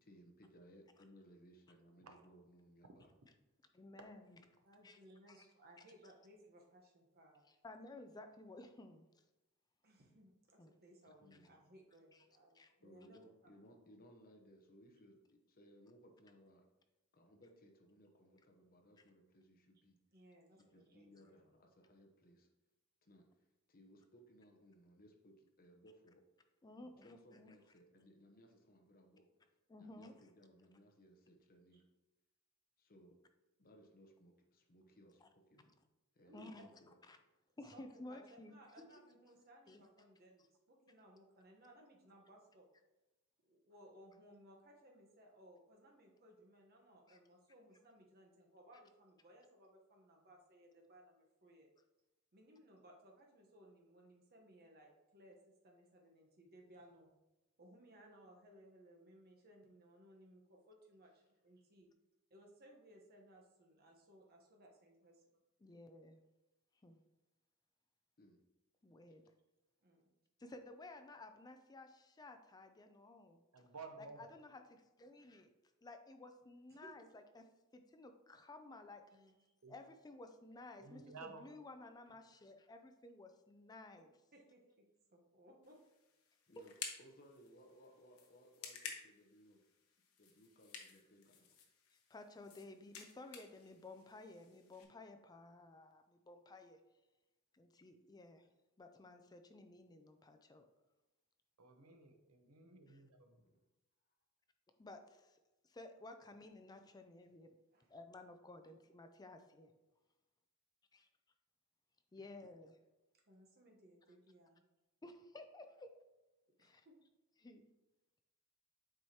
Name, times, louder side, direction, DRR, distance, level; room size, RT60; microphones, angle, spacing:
voice 1, 0.0-3.1 11.1-11.6 12.8-16.6 17.1-20.0 20.6-22.5 23.0-23.3 23.7-26.2 26.8-29.3 29.8-31.8 32.8-33.2 33.6-35.7 36.1-36.9 68.2-68.4 69.1-69.2 86.5-86.7 87.0-89.6 90.2-91.5 103.4-103.6 112.2-112.5, equal, 40° left, 3 dB, 0.8 m, -64 dB
voice 2, 3.7-4.5 4.8-5.0 5.3-5.4 7.6-9.0 10.6-10.7 12.5-12.7 26.6-27.5 29.7-30.1 35.2-35.3 36.3-36.7 37.1-37.2 37.6-39.0 39.7-39.8 47.1-47.2 65.6-66.2 66.8-67.0 68.8-69.2 70.4-73.4 74.0-75.5 75.8-77.1 77.3-77.4 77.7-79.3 79.7-84.1 92.1-96.8 97.5-98.5 98.8-100.6 102.9-103.0 104.8-105.4 105.6-107.5 107.9-109.7 110.9-111.1 112.1-112.8 115.0-115.9 116.6-116.9 117.4-117.7, left 2 dB, 20° left, 7 dB, 0.4 m, -55 dB
voice 3, 4.6-7.5 9.8-13.2 20.1-21.5 31.7-31.8 36.2-36.5 37.7-37.8 38.1-42.7 43.5-51.7 52.3-57.1 57.6-61.9 62.3-65.4 69.8-70.1 76.7-77.1 79.1-79.5 84.3-84.8 85.1-85.8 107.7-107.9 113.1-114.6 116.6-117.0, right 1 dB, 45° right, 0 dB, 1.1 m, -63 dB
voice 4, 73.5-74.2 79.6-79.7 80.8-81.5 101.6-103.3, right 4 dB, 85° right, 5 dB, 0.8 m, -54 dB
sound 1, 85.6-94.8, left 6 dB, 70° left, 1.0 m, -54 dB
7.5 x 4.7 x 2.8 m, 1.0 s
head